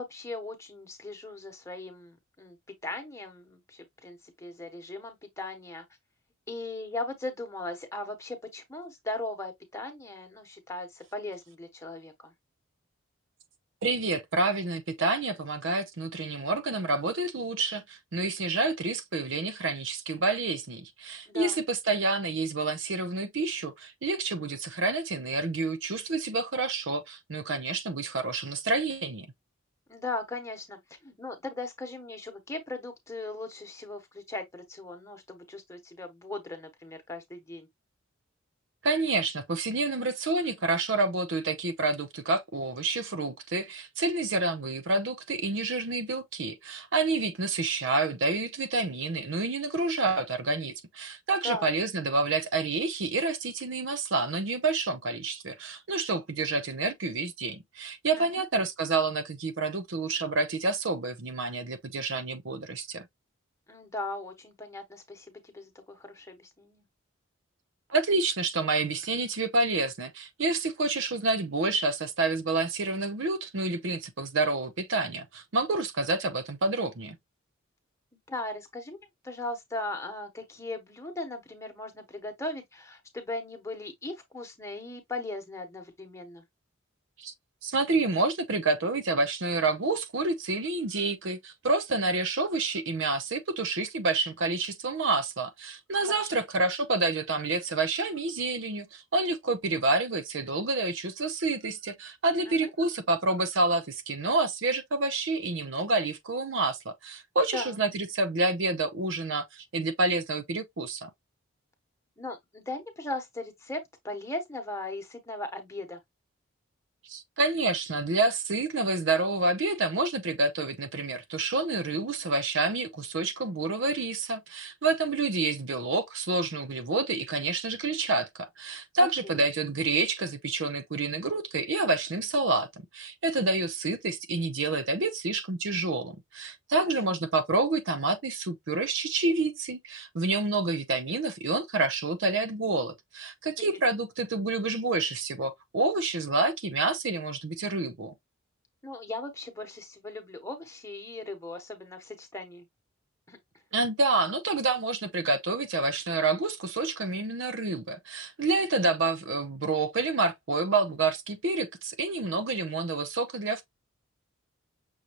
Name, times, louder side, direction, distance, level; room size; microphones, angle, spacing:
voice 1, 0.0-2.6 2.8-5.8 6.5-12.3 21.3-21.6 29.9-37.7 51.4-51.7 58.2-58.4 63.7-66.8 78.3-79.0 79.2-86.4 96.1-96.3 102.5-102.7 107.5-107.8 112.2-116.0 129.0-129.4 136.9-137.0 148.8-152.7 153.3-153.4, left 2 dB, 15° left, 1.1 m, -38 dB
voice 2, 13.8-29.3 38.8-63.1 67.9-77.2 87.2-87.3 87.6-111.1 117.1-132.7 132.9-148.1 153.7-163.7, right 3 dB, 65° right, 0.6 m, -28 dB
6.3 x 2.6 x 3.0 m
head